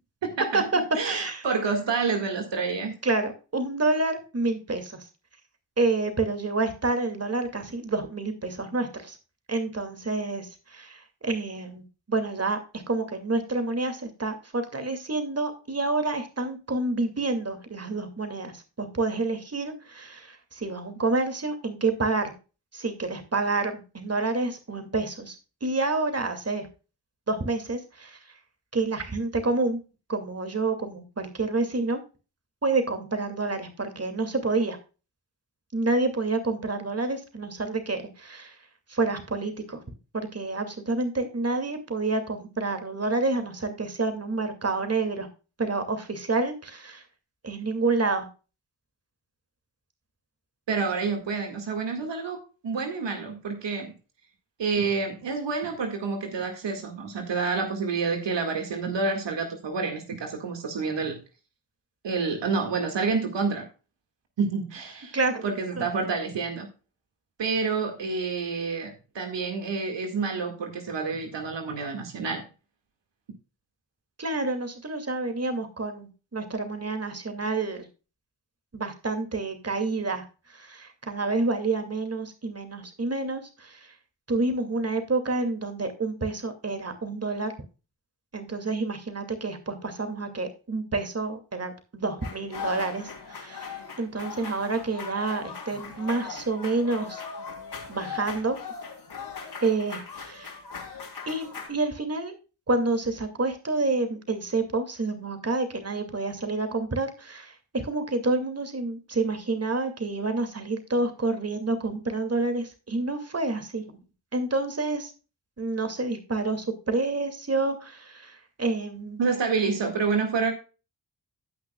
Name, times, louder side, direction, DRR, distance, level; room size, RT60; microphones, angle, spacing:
voice 1, 0.2-0.6 1.0-2.9 50.7-52.4 52.6-54.0 54.6-61.2 62.0-63.6 64.4-65.2 65.4-66.7 67.4-72.4 119.2-120.5, right 4 dB, 80° right, 4 dB, 2.0 m, -28 dB
voice 2, 1.1-1.4 3.0-5.0 5.8-9.2 9.5-22.3 22.7-25.4 25.6-26.7 27.3-28.2 28.7-29.8 30.1-32.0 32.6-34.8 35.7-38.6 38.9-39.8 40.1-45.3 45.6-47.0 47.4-48.3 65.1-65.5 65.8-65.9 74.2-77.9 78.7-83.9 84.3-87.5 88.3-97.2 97.9-98.6 99.6-100.6 101.3-102.3 102.7-113.8 114.3-115.1 115.6-119.2, right 3 dB, 35° right, 7 dB, 2.4 m, -28 dB
sound 1, 92.2-101.7, left 5 dB, 60° left, 3.6 m, -39 dB
16.0 x 6.1 x 2.3 m, 0.32 s
cardioid pair, 45°, 43 cm